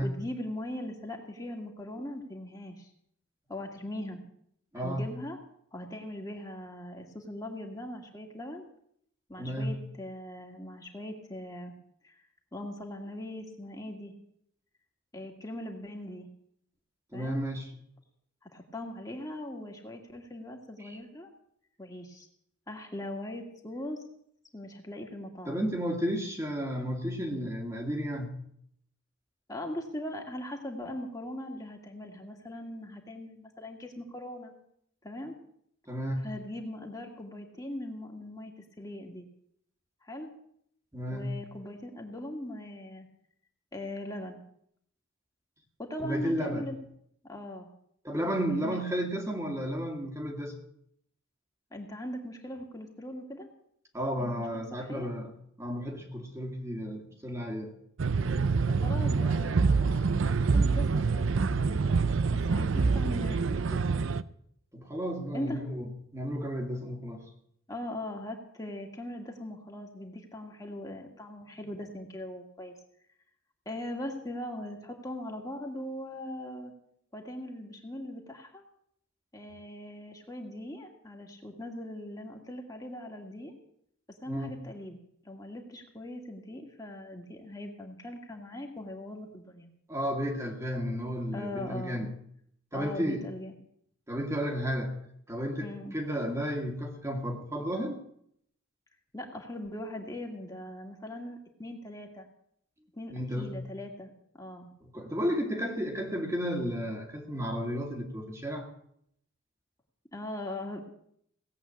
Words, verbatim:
وتجيب المية اللي سلقت فيها المكرونة ما ترميهاش، او هترميها، اه. هتجيبها وهتعمل بيها الصوص الابيض ده مع شوية لبن، مع شوية تمام. آه، مع شوية آه، اللهم صل على النبي، اسمها ايه دي؟ آه، كريمة لبان دي. تمام فاهم؟ ماشي. هتحطهم عليها وشوية فلفل بس صغيرة، وعيش. أحلى وايت صوص مش هتلاقيه في طب المطاعم. انت ما قلتليش آه، ما قلتليش المقادير يعني. اه بص بقى، على حسب بقى المكرونة اللي هتعملها. مثلا هتعمل مثلا كيس مكرونة، تمام؟ تمام. فهتجيب مقدار كوبايتين من م- من مية السليق دي. حلو. تمام. وكوبايتين قدهم آه آه لبن. وطبعا كوبايتين هتعمل لبن. ال- اه طب لبن كوبايتين لبن خالي لبن. الدسم ولا لبن مكمل الدسم؟ انت عندك مشكلة في الكوليسترول وكده؟ اه عندك مشكلة ب- ساعات ما ب... صحية؟ ما بحبش الكوليسترول كتير، يعني الكوليسترول العالي ده. خلاص بقى، كل الدسم بس هيديك طعم جامد. طب خلاص بقى انت نعمله نعمله كامل الدسم وخلاص. اه اه هات كامل الدسم وخلاص، بيديك طعم حلو، طعم حلو دسم كده وكويس. آه بس بقى، وهتحطهم على بعض و... وهتعمل البشاميل بتاعها. آه شوية دقيق على ش... وتنزل اللي انا قلتلك عليه ده على الدقيق. بس اهم حاجة اه. التقليب. لو مقلبتش كويس الدقيق، فالدقيق هيبقى مكلكع معاك وهيبوظ لك الدنيا. اه بيتقل، فاهم ان هو اه اللي بيتقل اه جامد. طب انت اه بيتقل جامد. طب انت اقول لك حاجه. طب انت مم. كده ده يكفي كام فرد؟ فرد واحد؟ لا، فرد واحد ايه يا ابني؟ ده مثلا اتنين تلاتة، اتنين اتنين تلاته. اكيلة تلاتة. اه. طب اقول لك، انت اكلت اكلت قبل كده ال- اكلت من العربيات اللي بتبقى في الشارع؟ اه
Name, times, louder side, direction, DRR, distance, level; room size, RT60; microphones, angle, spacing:
voice 1, 0.0-2.9 3.5-4.2 4.7-5.4 5.7-8.6 9.3-11.7 12.0-12.2 12.5-14.1 15.1-16.3 17.1-17.4 18.4-21.3 21.8-22.3 22.7-24.0 24.5-25.7 29.5-34.5 35.0-35.4 36.2-39.3 40.0-40.3 41.1-43.1 43.7-44.4 45.8-46.8 47.2-47.7 48.4-48.8 51.7-53.5 54.2-55.1 58.7-61.2 61.5-62.0 62.3-63.9 65.3-65.6 67.7-72.7 73.7-76.7 77.1-78.6 79.3-83.5 84.2-85.0 85.2-89.7 91.3-92.0 92.7-93.5 95.6-96.0 99.1-102.3 102.9-104.1 104.4-104.7 110.1-110.8, left 1 dB, 15° left, 2 dB, 1.9 m, -40 dB
voice 2, 4.7-5.1 9.4-9.7 17.1-17.7 20.8-21.0 25.4-28.4 35.9-36.2 40.9-41.4 46.0-46.6 48.0-50.5 53.9-55.3 55.6-57.8 64.7-67.3 84.3-84.6 89.9-92.1 92.7-93.3 94.1-95.0 95.3-98.0 103.1-103.7 104.8-108.7, equal, 15° right, 1 dB, 1.8 m, -33 dB
walking around Superbooth, 58.0-64.2, right 4 dB, 70° right, 0.5 m, -26 dB
17.5 x 7.9 x 8.4 m, 0.69 s
head